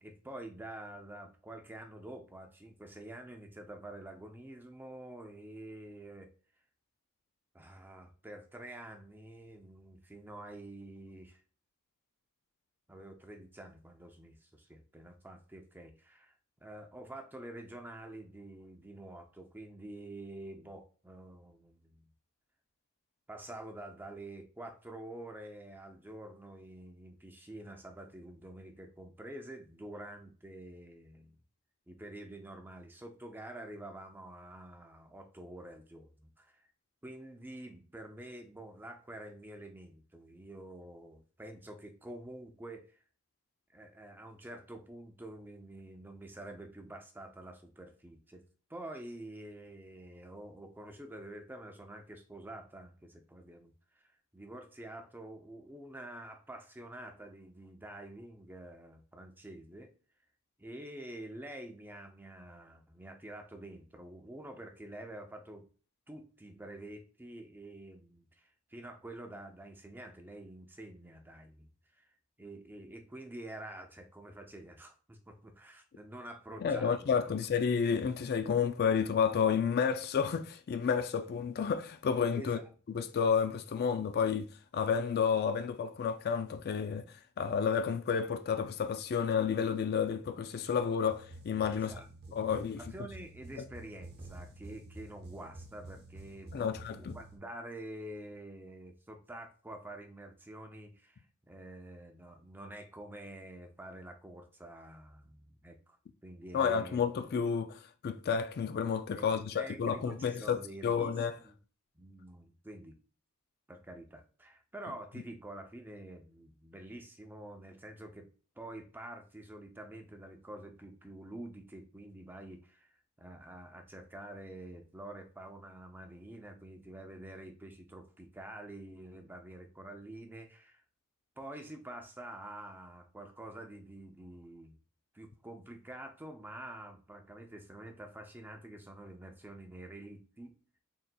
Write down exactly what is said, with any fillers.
E poi da, da qualche anno dopo, a cinque sei anni, ho iniziato a fare l'agonismo e ah, per tre anni, mh, fino ai... avevo tredici anni quando ho smesso, sì, appena fatti, ok. Eh, ho fatto le regionali di, di nuoto, quindi boh, ehm, passavo da- dalle quattro ore al giorno in, in piscina, sabato e domenica comprese, durante i periodi normali. Sotto gara arrivavamo a otto ore al giorno. Quindi per me, boh, l'acqua era il mio elemento. Io penso che comunque eh, eh, a un certo punto mi- mi- non mi sarebbe più bastata la superficie. Poi eh, ho, ho conosciuto, in verità me ne sono anche sposata, anche se poi abbiamo divorziato, u- una appassionata di, di diving eh, francese e lei mi ha, mi ha- mi ha tirato dentro. Uno perché lei aveva fatto tutti i brevetti e fino a quello da, da insegnante, lei insegna diving. E, e- e quindi era, cioè, come facevi a non, non Eh, no, approcciare? certo, ti sei, ti sei comunque ritrovato immerso, immerso appunto proprio in, tu- Esatto. in questo, in questo mondo, poi avendo, avendo qualcuno accanto che eh, l'aveva comunque portato questa passione a livello del, del proprio stesso lavoro, immagino sia un Esatto, po' di... passione ed esperienza che, che non guasta perché No, certo. andare sott'acqua a fare immersioni eh, no, non è come fare la corsa, ecco, quindi No, è anche è, molto più, più tecnico per molte è cose, più cioè tipo la tecnico, ci sono dei rischi, compensazione. mm, quindi per carità. Però ti dico, alla fine bellissimo, nel senso che poi parti solitamente dalle cose più, più ludiche, quindi vai a, a- a cercare flora e fauna marina, quindi ti vai a vedere i pesci tropicali, le barriere coralline, poi si passa a qualcosa di, di- di più complicato, ma francamente estremamente affascinante, che sono le immersioni nei relitti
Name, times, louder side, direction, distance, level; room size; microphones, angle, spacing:
voice 1, 0.0-6.3 7.5-11.4 12.9-16.4 16.6-22.1 23.3-31.4 31.9-36.7 37.0-43.0 43.7-48.4 48.7-59.9 60.6-65.7 66.1-71.7 72.0-72.1 72.4-77.4 82.3-82.7 83.0-83.1 91.7-92.5 92.8-106.0 106.2-107.0 109.1-111.2 111.4-111.6 112.0-113.0 113.7-118.3 118.6-130.8 131.4-134.8 135.1-140.6, right 1 dB, 10° right, 0.5 m, -48 dB
voice 2, 76.6-82.6 82.9-84.5 84.7-87.0 87.4-91.9 92.3-92.8 96.5-97.1 106.5-111.4, left 6 dB, 45° left, 0.3 m, -31 dB
sound 1, 91.1-97.4, right 1 dB, 50° right, 0.8 m, -50 dB
4.1 x 3.8 x 2.2 m
head